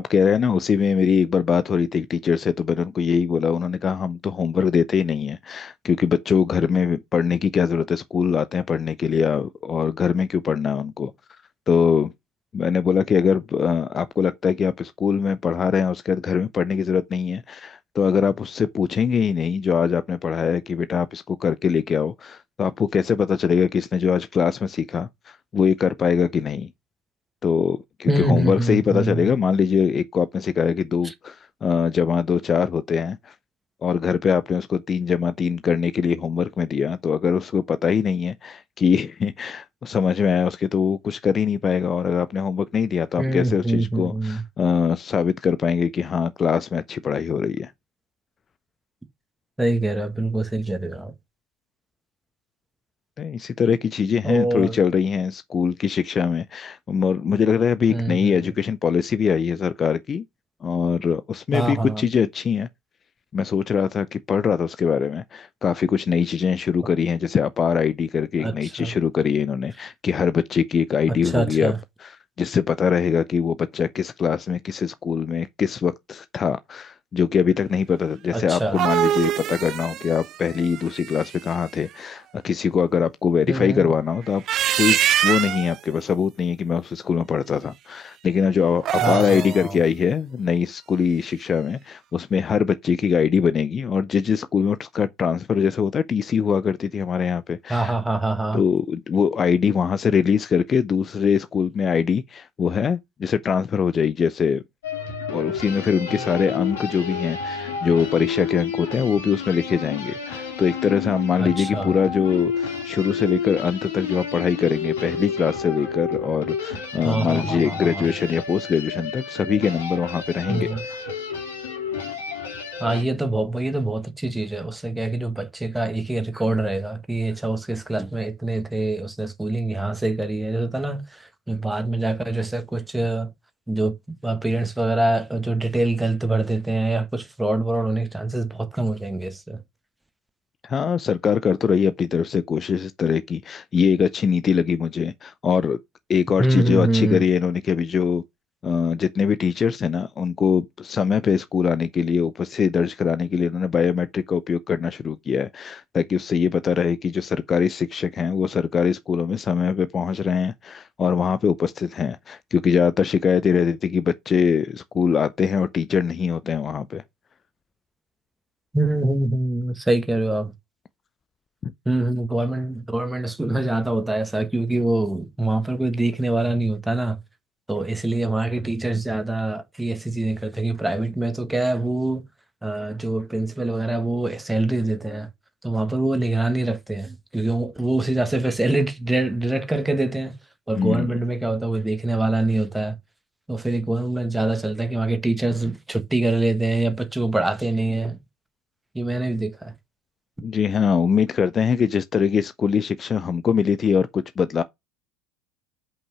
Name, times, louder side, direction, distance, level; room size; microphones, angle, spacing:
voice 1, 0.0-11.1 11.7-12.1 12.5-26.7 27.4-33.3 33.8-47.7 53.2-60.3 60.6-62.7 63.3-71.7 72.0-72.1 72.4-84.4 84.8-97.9 98.5-104.6 105.3-120.7 140.6-145.8 146.1-148.2 148.6-167.0 171.6-171.7 190.8-191.2 200.4-204.6, left 6 dB, 30° left, 0.5 m, -22 dB
voice 2, 28.1-29.2 31.0-31.1 43.2-44.4 49.6-51.1 54.2-54.8 57.9-58.5 61.5-62.0 68.4-68.9 71.1-71.8 78.3-78.8 83.5-83.9 89.0-89.8 97.7-98.6 111.4-111.9 117.0-118.1 120.5-120.8 122.8-133.3 133.7-139.6 146.4-147.2 168.7-170.5 171.8-177.2 177.7-182.2 182.6-185.3 185.6-190.4 190.7-192.9 193.5-198.2 198.9-199.7, right 2 dB, 5° right, 1.5 m, -24 dB
sound 1, 78.5-81.5 84.3-85.8 88.7-89.6, right 11 dB, 45° right, 0.4 m, -23 dB
sound 2, 104.8-123.0, left 7 dB, 70° left, 2.6 m, -30 dB
5.7 x 5.4 x 6.3 m
figure-of-eight pair, 70°, 0 cm